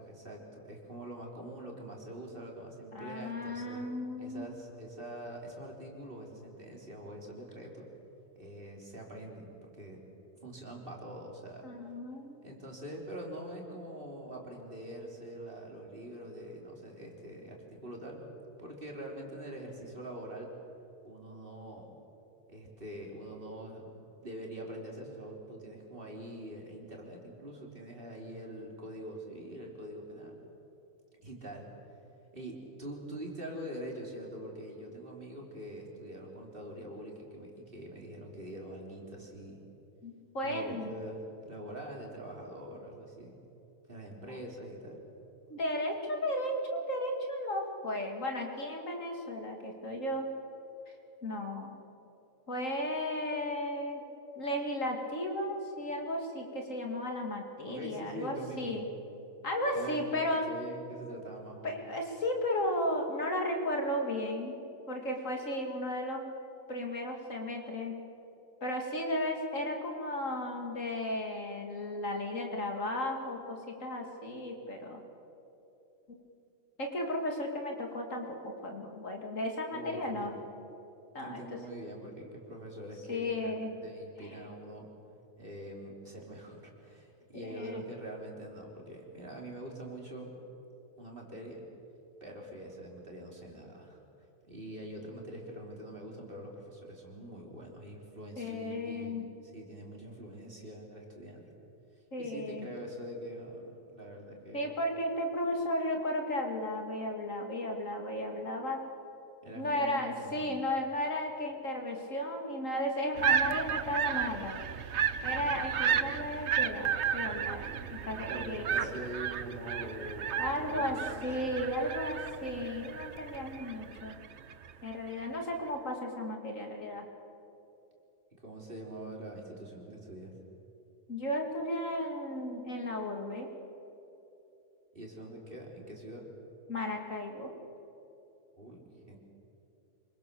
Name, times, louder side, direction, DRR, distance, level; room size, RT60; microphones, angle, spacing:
voice 1, 0.0-3.9 4.2-7.9 8.4-10.0 10.4-11.7 12.4-18.3 18.6-20.5 21.0-22.0 22.5-23.9 24.2-30.4 31.2-31.7 32.3-39.6 40.4-43.4 43.9-45.0 57.7-58.8 59.7-61.8 79.7-80.4 81.2-84.9 85.4-90.3 91.0-91.6 92.2-94.0 94.4-99.2 99.5-101.5 102.2-104.7 109.4-110.5 118.3-121.2 128.4-130.3 134.9-136.3 138.6-139.2, right 1 dB, 40° right, -1 dB, 4.1 m, -44 dB
voice 2, 2.9-4.5 11.6-12.5 40.0-40.9 45.5-50.3 51.2-51.8 52.5-54.0 54.4-58.9 59.4-60.5 61.6-64.5 64.9-66.2 66.7-68.0 68.6-75.0 76.1-76.2 76.8-80.3 81.1-81.6 83.1-83.7 87.3-87.8 98.4-99.2 102.1-102.7 104.5-108.8 109.5-114.6 115.2-117.6 117.9-118.9 120.4-124.2 124.8-127.1 131.1-133.5 136.7-137.5, left 1 dB, 65° left, 2 dB, 3.0 m, -34 dB
sound 1, 113.2-124.7, right 8 dB, 55° right, 1.1 m, -33 dB
26.5 x 24.0 x 7.0 m, 2.9 s
omnidirectional pair, 1.4 m